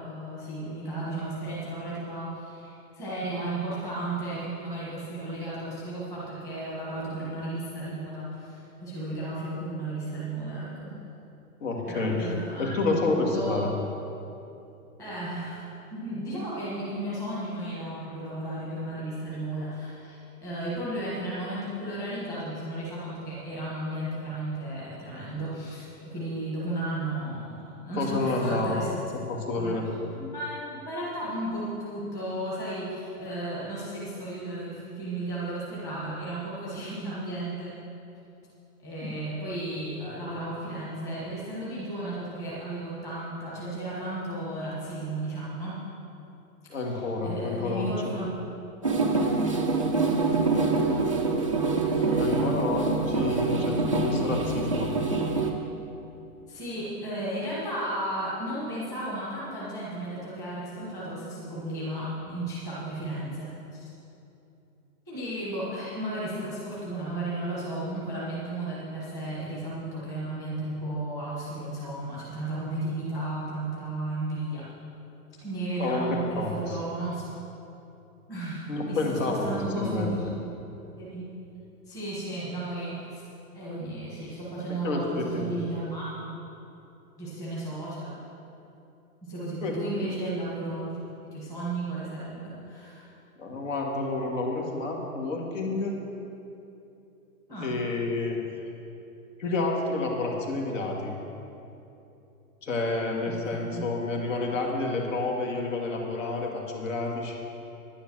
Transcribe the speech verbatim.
Uhm, sì, unica diciamo esperienza lavorativa seria, importante, che magari può essere collegata allo studio che ho fatto, è che ho lavorato per una rivista di moda. Facevo il grafico per una rivista di moda, ecco. Okay. E tu Ehm, cosa vorresti fare? molto eh, mh-mh, diciamo che il mi il mio sogno era proprio lavorare per una rivista di moda. Uhm, il problema è che nel momento in cui l'ho realizzato mi sono resa conto che era un ambiente veramente tremendo. Quindi dopo un anno non ce Cosa l'ho non fatta, andava, se posso sapere? ma ma in realtà un po' tutto, sai, uhm, non so se hai visto il f film Il diavolo veste Prada, era un po' così l'ambiente. E poi, uhm, lavoravo a Firenze ed essendo di giù ho notato che avevo tanta cioè c'era tanto razzismo diciamo, no, Ancora, ehm, nei ancora miei oggi. confron Che ancora oggi c'è tutto questo razzismo. Sì, ehm, in realtà non pensavo, ma tanta gente mi ha detto che ha riscontrato lo stesso problema in città come Firenze. Quindi boh, magari è sempre sfortuna, magari non lo so, comunque l'ambiente moda di per sé è risaputo che è un ambiente un po' ostico, insomma, c'è tanta competitività, tanta invidia. Quindi Ma vediamo che per il cosa? futuro, non so. Non Mi sto pensavo fosse spostando seriamente. che di sì, sì, da noi eh, quindi sì, sto facendo Anche un corso di perché digital marketing, gestione social, queste così. Tu vedi, invece il lavoro i i tuoi sogni quale sarebbe? ma guarda, allora lavoro in smart working Ah, e più che altro elaborazione di dati. Cioè, nel okay. senso, mi arrivano i dati delle prove, io li vado a elaborare, faccio grafici.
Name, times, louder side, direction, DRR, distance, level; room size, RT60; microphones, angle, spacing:
voice 1, 0.0-11.0 11.9-13.7 15.0-29.0 29.6-29.8 30.1-37.7 38.1-38.2 38.8-45.9 46.8-48.3 51.9-52.5 54.1-54.4 56.5-63.9 65.1-74.7 75.4-77.3 78.3-80.3 81.0-81.3 81.9-83.2 83.5-86.4 87.2-88.2 89.2-91.0 91.3-93.1 97.5-97.8 103.3-103.8, right 1 dB, 5° left, -9 dB, 1.4 m, -34 dB
voice 2, 11.6-12.3 12.6-13.7 27.9-28.8 29.3-29.9 39.0-39.1 46.7-47.9 52.2-54.9 75.8-76.1 76.4-76.8 78.7-79.4 79.8-80.1 84.7-85.0 85.3-85.5 89.6-89.7 93.4-96.0 97.6-98.4 99.4-101.2 102.6-107.4, left 3 dB, 55° left, 0 dB, 2.2 m, -29 dB
sound 1, 48.8-55.5, right 3 dB, 25° right, 0.4 m, -25 dB
10.5 x 10.0 x 6.1 m, 2.8 s
hypercardioid pair, 175°, 45 cm